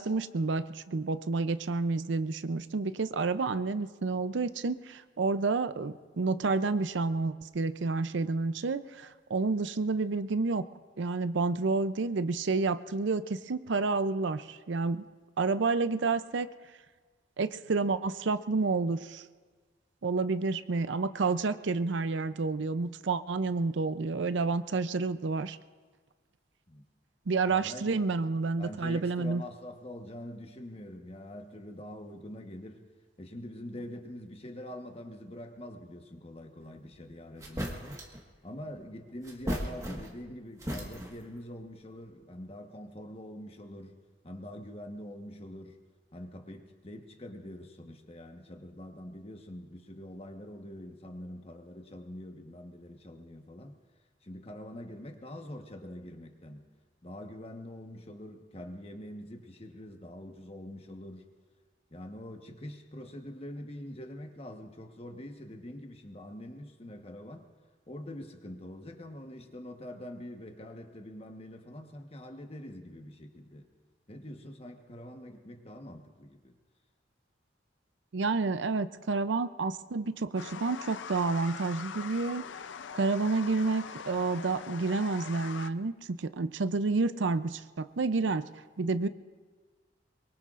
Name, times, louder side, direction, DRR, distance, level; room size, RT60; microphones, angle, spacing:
voice 1, 0.0-10.7 11.0-15.0 15.4-16.5 17.4-19.2 20.0-25.6 27.3-29.4 78.1-82.4 82.9-88.4 88.8-89.1, right 3 dB, 75° right, 12 dB, 0.5 m, -29 dB
voice 2, 27.5-28.1 28.6-32.8 33.2-38.0 38.4-44.0 44.2-45.8 46.1-53.7 54.2-56.6 57.0-61.2 61.9-67.5 67.9-73.7 74.1-76.6, left 1 dB, 30° left, 4 dB, 1.2 m, -44 dB
sound 1, 36.9-37.0 37.4-38.2 39.2-40.3 40.6-41.3, equal, 15° right, 1.5 m, -36 dB
sound 2, 80.4-85.7, left 6 dB, 75° left, 0.5 m, -42 dB
23.0 x 23.0 x 2.5 m, 1.5 s
head